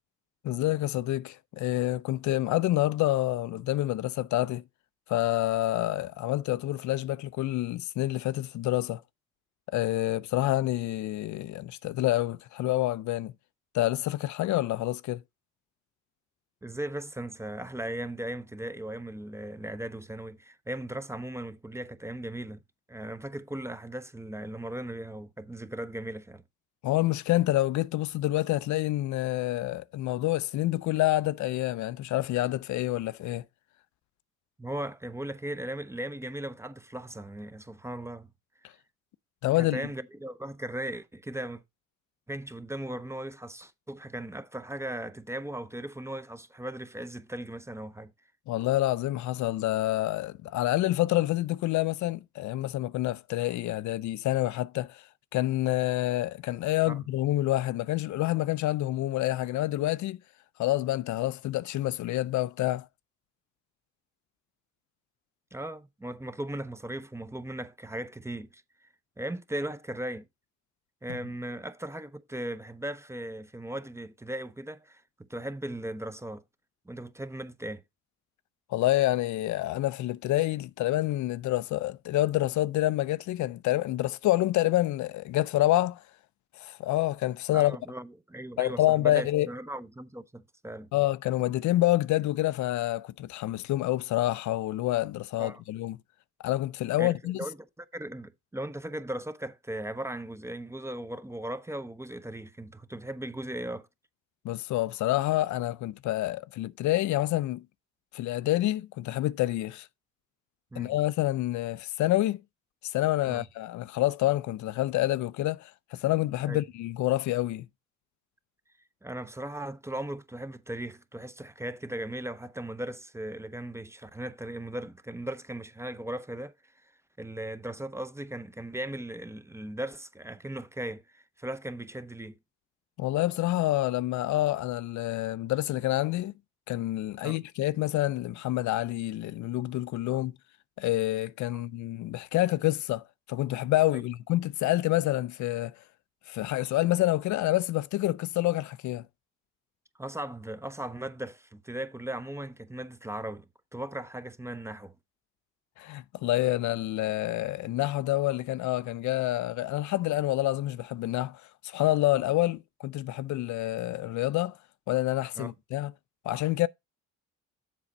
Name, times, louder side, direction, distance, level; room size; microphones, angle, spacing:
voice 1, 0.4-4.6 5.1-9.0 9.7-13.3 13.7-15.2 26.8-33.4 39.4-39.8 48.5-60.2 60.6-62.9 71.1-71.2 78.7-86.0 86.5-87.8 88.6-89.5 90.9-96.0 96.4-97.4 104.4-107.6 108.1-109.9 110.8-112.4 112.8-117.7 133.0-136.3 136.7-140.3 140.8-145.8 146.3-149.0 155.8-164.6 164.9-165.9 166.2-166.7, left 16 dB, 70° left, 0.4 m, -27 dB
voice 2, 16.6-22.6 22.9-26.4 34.6-38.3 39.6-41.6 42.3-48.1 56.9-57.0 65.5-68.6 69.2-70.3 71.0-75.0 75.3-76.4 76.9-77.8 87.5-90.9 95.4-95.6 97.0-103.9 110.7-110.9 113.3-113.4 116.5-116.6 119.0-126.5 126.8-126.9 127.2-132.3 137.2-137.4 140.1-140.2 141.5-141.6 143.9-144.0 150.0-153.4 153.7-154.9 165.4-165.5, right 1 dB, 10° right, 0.6 m, -37 dB
7.4 x 4.2 x 5.2 m
cardioid pair, 90°, 30 cm